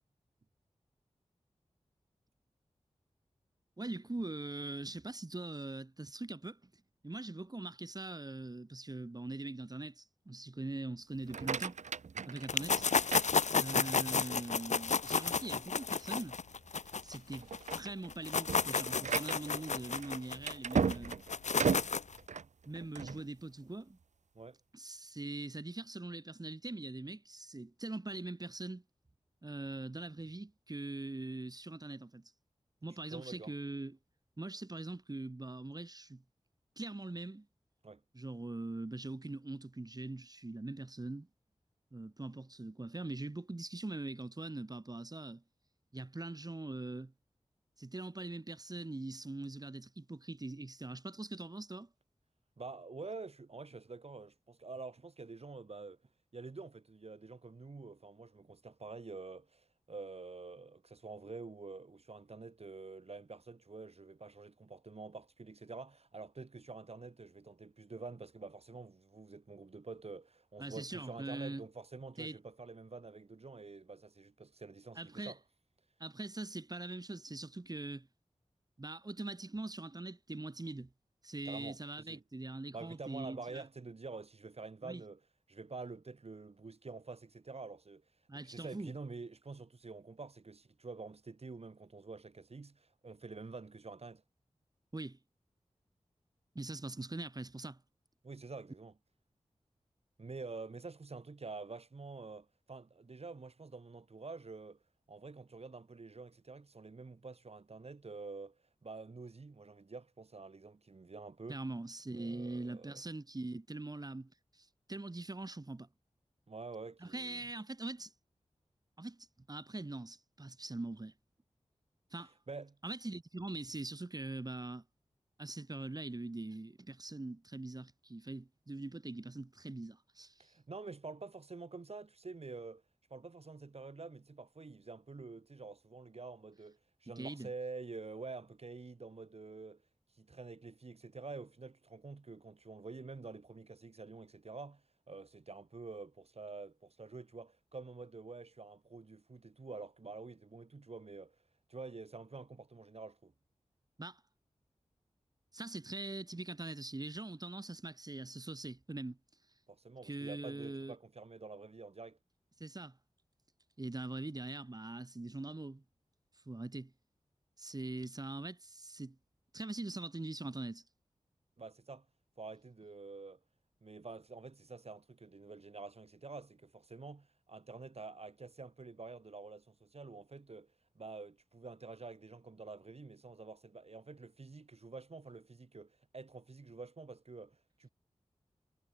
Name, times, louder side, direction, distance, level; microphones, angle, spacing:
voice 1, 3.8-6.7 7.0-11.8 12.3-12.9 13.6-16.4 17.0-21.2 22.6-24.0 24.7-28.8 29.4-32.3 32.8-34.0 34.4-36.2 36.8-37.5 38.1-41.3 41.9-45.4 45.9-47.1 47.8-51.9 70.6-71.6 72.2-72.4 75.0-75.3 76.0-78.1 78.8-80.9 81.2-83.6 84.8-85.0 88.3-88.9 94.9-95.2 96.5-97.8 111.5-115.9 117.0-118.1 119.0-121.1 122.1-122.3 122.8-124.8 125.4-130.5 137.2-137.5 154.0-154.2 155.5-159.2 160.0-161.0 162.6-163.0 163.8-165.8 166.5-166.9 167.6-169.2 169.5-170.8, right 2 dB, 35° right, 6.1 m, -42 dB
sound 1, 11.2-14.0 14.5-14.9 15.4-15.5 15.9-16.1 16.7-17.0 17.4-23.2, right 6 dB, 80° right, 0.8 m, -36 dB
sound 2, 12.5-17.8 18.1-22.2, left 5 dB, 75° left, 1.5 m, -32 dB
voice 2, 33.1-33.5 37.8-38.0 52.6-56.0 56.3-75.4 81.4-82.2 82.7-85.2 85.5-88.0 88.3-94.2 98.2-98.9 100.2-104.8 105.1-111.6 112.1-113.0 116.5-117.5 122.5-122.8 130.4-132.8 133.1-139.8 140.2-151.4 151.7-153.3 159.7-162.2 171.6-172.1 172.4-173.4 173.8-187.9, right 4 dB, 60° right, 4.7 m, -48 dB
wide cardioid pair, 95°, 12 cm